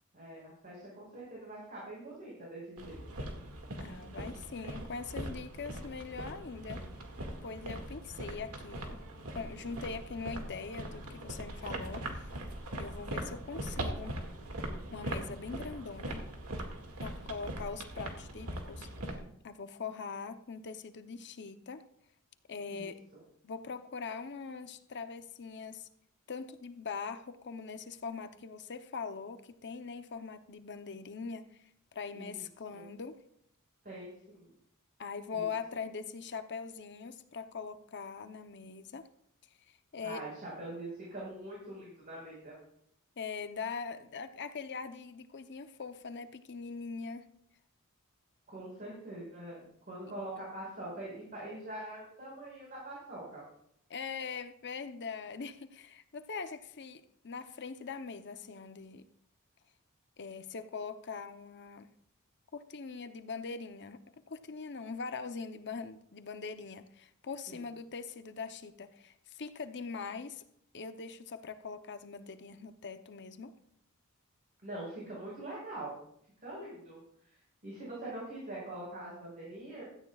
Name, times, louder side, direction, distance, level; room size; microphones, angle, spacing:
voice 1, 0.1-3.1 22.7-22.9 32.1-32.4 32.7-32.8 33.8-34.5 35.3-35.5 40.0-42.6 48.5-53.4 67.5-67.6 74.6-76.0 76.4-77.0 77.2-79.8, right 1 dB, 40° right, 4.8 m, -44 dB
sound 1, 2.8-19.2, right 1 dB, 80° right, 2.0 m, -41 dB
voice 2, 3.8-6.8 7.4-9.0 9.3-12.3 12.8-14.2 14.9-16.3 17.0-18.9 19.4-21.8 22.5-23.0 23.4-25.9 26.3-33.2 35.0-39.1 39.9-40.2 43.2-47.3 53.9-59.1 60.2-61.9 62.5-70.4 70.7-73.5, left 5 dB, 55° left, 0.8 m, -42 dB
16.5 x 13.0 x 2.4 m
head